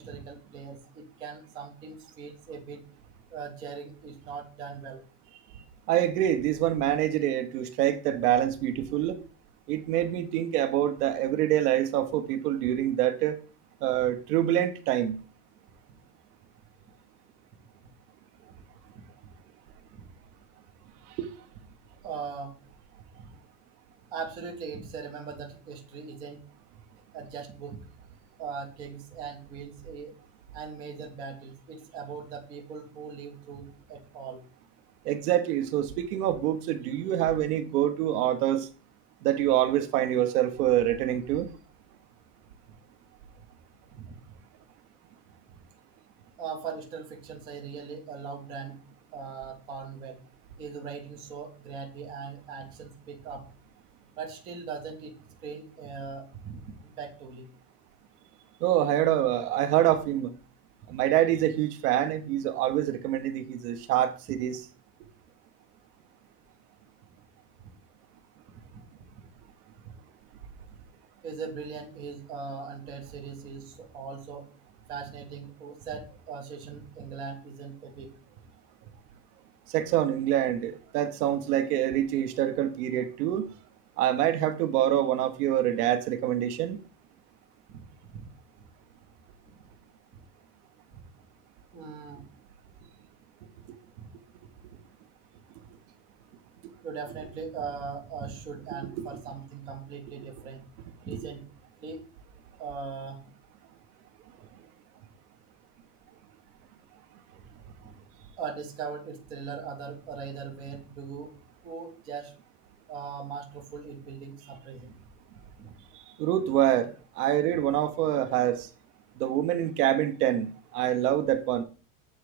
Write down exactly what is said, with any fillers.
historical players, it can sometimes feel a bit uh, jarring if not done well. I agree. This one managed uh, to strike that balance beautiful. It made me think about the everyday lives of uh, people during that uh, turbulent time. Uh, Absolutely, it's a remember that history isn't uh, just book, uh, kings and queens eh, and major battles. It's about the people who live through it all. Exactly. So, speaking of books, do you have any go-to authors that you always find yourself uh, returning to? Uh, for historical fictions, I really uh, love Dan uh, Cornwell. His writing so gritty and actions pick up, but still doesn't it screen uh, effectively. Oh, I heard of, I heard of him. My dad is a huge fan. He's always recommended his uh, Sharp series. Is a brilliant. His uh, entire series is also fascinating. Set uh, session England isn't epic. Saxon, England. That sounds like a rich historical period too. I might have to borrow one of your dad's recommendation. Mm, you definitely uh, uh, should, and for something completely different. Recently, uh, uh, discovered its thriller. Other rather where do you who just uh, masterful in building surprising. Ruth Ware. I read one of uh, hers, The Woman in Cabin ten. I love that one.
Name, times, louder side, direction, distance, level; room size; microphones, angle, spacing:
voice 1, 0.0-2.8 3.3-5.0 22.0-22.5 23.2-23.3 24.1-26.4 27.1-27.8 28.4-30.1 30.5-34.4 43.9-44.1 46.4-48.8 49.1-50.2 50.6-53.4 54.2-55.2 55.4-57.5 68.7-68.8 69.8-69.9 71.2-74.5 74.9-78.1 87.7-87.8 91.7-92.3 94.0-94.1 96.8-100.6 101.0-101.4 101.8-102.0 102.6-103.2 108.4-111.3 111.6-112.3 112.9-114.9 115.6-115.7, right 5 dB, 10° right, 0.3 m, -40 dB
voice 2, 5.9-9.2 9.7-13.4 13.8-15.2 21.2-21.3 35.0-38.7 39.2-41.5 58.6-60.3 60.9-64.6 79.7-83.5 84.0-86.8 98.9-99.0 115.9-118.7 119.2-121.6, right 12 dB, 75° right, 1.0 m, -26 dB
7.6 x 3.5 x 4.8 m
supercardioid pair, 170°, 47 cm